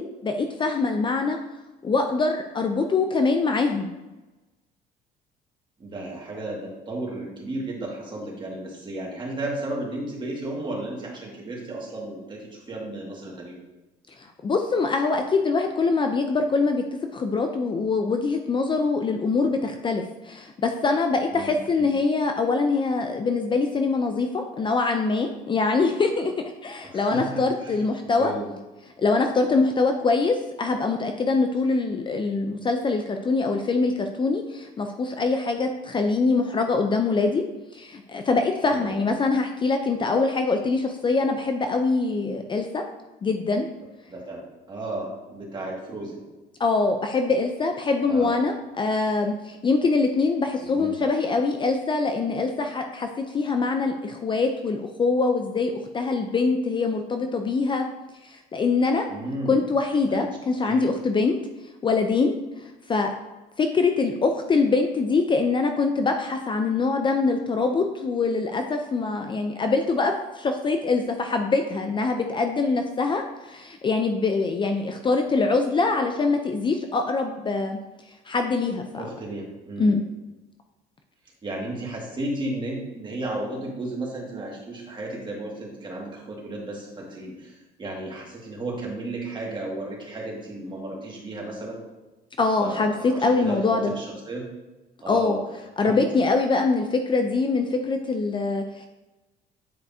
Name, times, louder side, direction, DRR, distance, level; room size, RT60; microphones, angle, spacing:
voice 1, 0.0-1.4 1.8-3.9 14.2-16.8 17.1-26.3 26.6-28.3 29.0-37.4 37.7-42.8 43.2-43.7 46.6-57.8 58.2-59.1 59.5-61.4 61.8-63.1 63.6-77.8 78.3-79.0 79.8-80.0 92.4-93.9 95.1-95.4 95.8-98.9, left 3 dB, 30° left, 5 dB, 0.5 m, -24 dB
voice 2, 5.8-13.6 21.3-21.9 26.9-28.5 38.7-39.0 44.1-44.4 44.7-46.2 48.0-48.4 50.6-50.9 59.1-59.6 60.0-60.3 60.6-60.8 79.0-80.0 81.4-91.8 92.6-94.5 95.0-95.4 95.8-96.1, right 2 dB, 30° right, -3 dB, 2.0 m, -34 dB
9.2 x 4.6 x 2.7 m, 1.1 s
cardioid pair, 110°, 17 cm